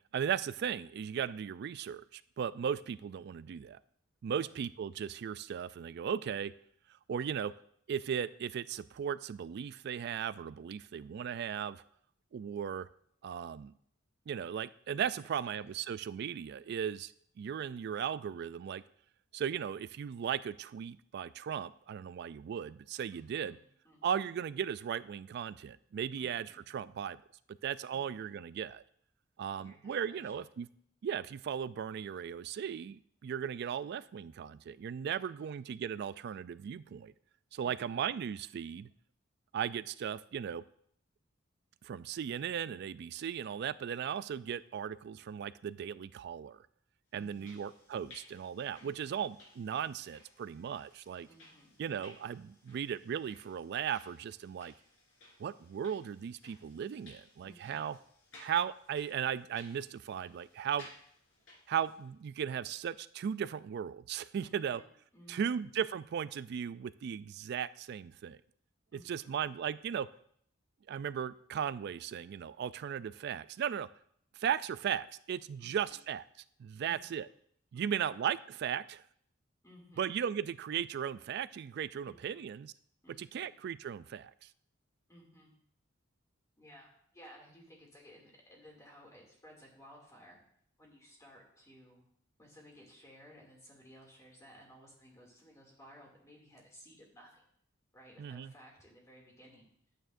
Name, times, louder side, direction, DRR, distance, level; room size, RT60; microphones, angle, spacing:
voice 1, 0.1-3.8 4.2-6.5 7.1-7.5 7.9-11.8 12.3-12.9 13.2-13.7 14.3-17.1 17.4-18.8 19.3-23.6 24.0-27.2 27.6-28.8 29.4-30.7 31.0-37.1 37.5-38.9 39.5-40.6 41.8-46.6 47.1-51.3 51.8-54.7 55.4-58.0 58.4-60.9 61.7-64.8 65.3-68.4 68.9-70.1 70.9-73.9 74.4-76.2 76.6-77.3 77.7-79.0 80.0-82.7 83.2-84.3 98.2-98.5, right 8 dB, 55° right, 16 dB, 0.3 m, -37 dB
voice 2, 4.3-4.6 15.2-15.8 22.6-22.7 23.1-24.2 26.2-26.6 27.9-28.3 29.6-30.4 35.1-35.5 37.6-38.0 47.1-47.6 48.8-49.2 51.3-51.7 57.4-57.9 64.4-64.9 65.1-65.5 68.9-69.3 75.6-76.0 76.8-77.2 77.7-78.1 79.6-80.1 82.0-82.5 83.0-83.5 85.1-85.5 86.6-90.4 90.8-92.0 92.4-97.4 97.9-99.7, equal, 15° left, -1 dB, 2.4 m, -58 dB
sound 1, 47.1-62.1, left 1 dB, 85° left, 4.0 m, -60 dB
11.0 x 9.0 x 2.6 m, 0.65 s
head